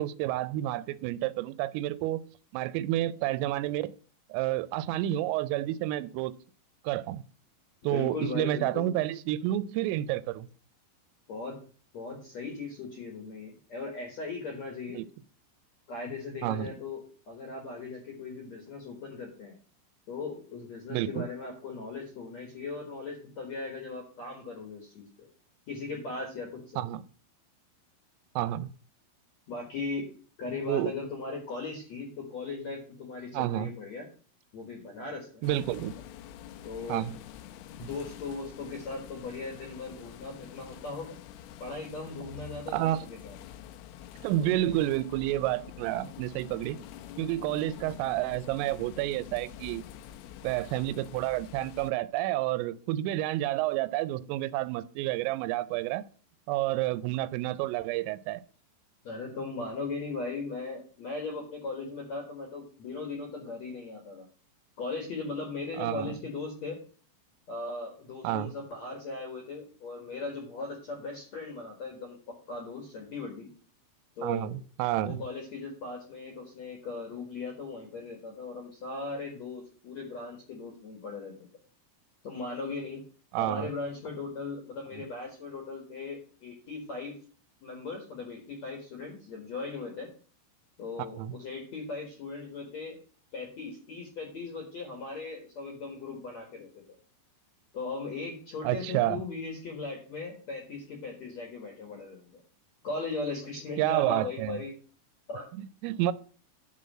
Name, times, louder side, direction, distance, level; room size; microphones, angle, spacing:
voice 1, 0.0-2.2 2.5-3.9 4.3-6.3 6.8-7.2 7.8-10.5 14.9-15.1 16.4-16.7 20.9-21.3 26.8-27.0 28.4-28.7 30.7-30.9 33.3-33.7 35.4-35.9 36.9-37.2 42.7-43.0 44.2-46.8 47.2-49.8 50.4-56.0 56.5-58.4 65.8-66.2 68.2-68.5 74.2-75.2 83.3-83.7 84.9-85.0 91.2-91.4 98.6-99.2 103.8-104.6 105.5-106.1, right 14 dB, 90° right, 3.2 m, -30 dB
voice 2, 7.9-8.9 11.3-11.6 11.9-15.0 15.9-19.6 20.1-25.3 25.7-26.8 29.5-30.1 30.4-34.1 34.5-35.4 36.6-37.0 37.8-41.2 41.6-43.4 59.0-64.3 64.8-66.8 67.5-73.5 74.2-74.5 75.0-81.3 82.2-83.0 83.4-87.2 87.6-90.1 90.8-93.0 93.3-96.7 97.7-102.4 102.8-104.7 105.3-105.5, left 3 dB, 60° left, 1.9 m, -38 dB
sound 1, 35.4-51.9, left 10 dB, 80° left, 3.0 m, -46 dB
11.0 x 4.1 x 7.4 m
omnidirectional pair, 5.7 m